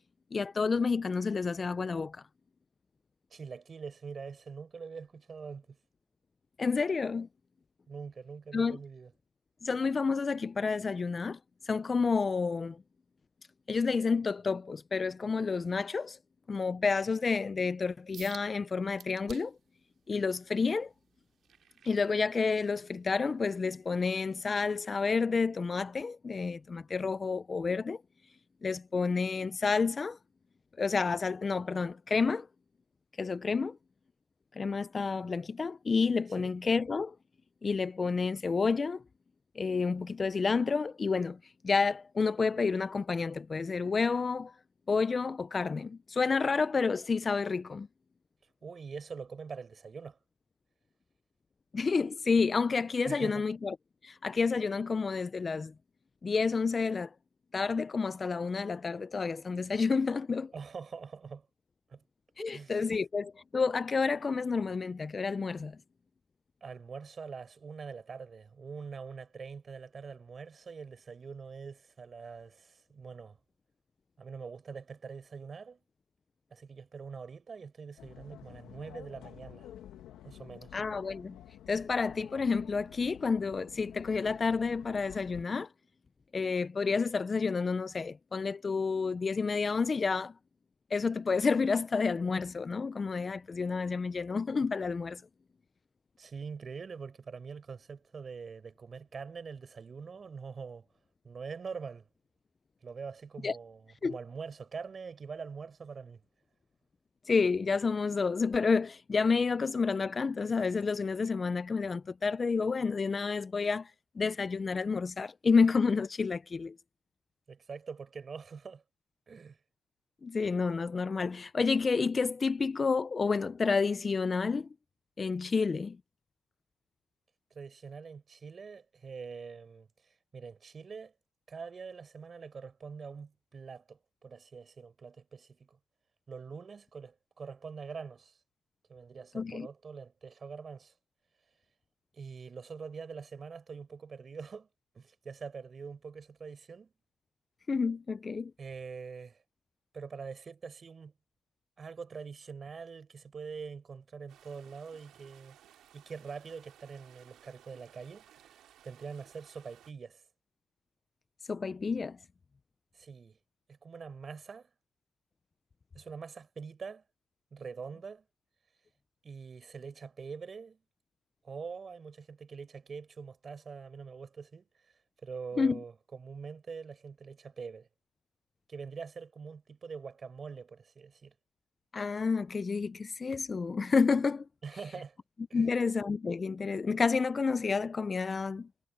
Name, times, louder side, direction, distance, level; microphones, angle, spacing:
voice 1, 0.3-2.2 6.6-7.3 8.5-8.8 9.6-11.4 11.6-12.8 13.7-16.2 16.5-19.6 20.1-20.9 21.9-28.0 28.6-30.2 30.8-32.5 33.2-33.8 34.5-37.1 37.6-39.0 39.6-44.6 44.9-47.9 51.7-53.8 54.0-55.7 56.2-57.1 57.5-60.5 62.4-65.8 80.7-81.4 81.7-85.7 86.3-90.3 90.9-95.2 103.4-103.6 104.0-104.2 107.3-113.9 114.2-116.7 120.2-124.7 125.2-126.0 139.3-139.7 147.7-148.5 161.5-162.2 175.6-175.8 181.9-184.5 185.5-188.7, left 4 dB, 25° left, 0.3 m, -30 dB
voice 2, 3.3-5.8 7.9-9.1 36.4-36.5 48.6-50.2 53.0-53.4 60.5-61.5 61.9-62.0 62.4-62.8 66.6-73.4 74.2-75.8 76.5-79.7 80.2-80.7 96.2-100.9 101.2-102.0 102.8-106.2 117.5-118.8 119.3-119.6 127.5-131.1 131.5-135.8 136.3-138.3 138.9-140.9 142.1-144.7 144.9-146.9 148.6-149.4 149.9-151.1 151.8-155.6 155.9-160.2 162.9-163.4 163.7-164.7 165.9-167.0 167.5-168.2 169.2-170.8 171.4-174.6 175.2-177.9 178.7-181.3 184.6-185.2 185.5-185.7, right 5 dB, 30° right, 4.7 m, -44 dB
sound 1, 18.1-18.5 19.0-19.7 20.2-22.7 23.2-23.5 24.0-24.1, right 8 dB, 50° right, 2.5 m, -51 dB
sound 2, 78.0-85.4, left 11 dB, 75° left, 1.5 m, -51 dB
sound 3, 154.3-159.9, right 11 dB, 70° right, 2.3 m, -60 dB
cardioid pair, 170°, 0 cm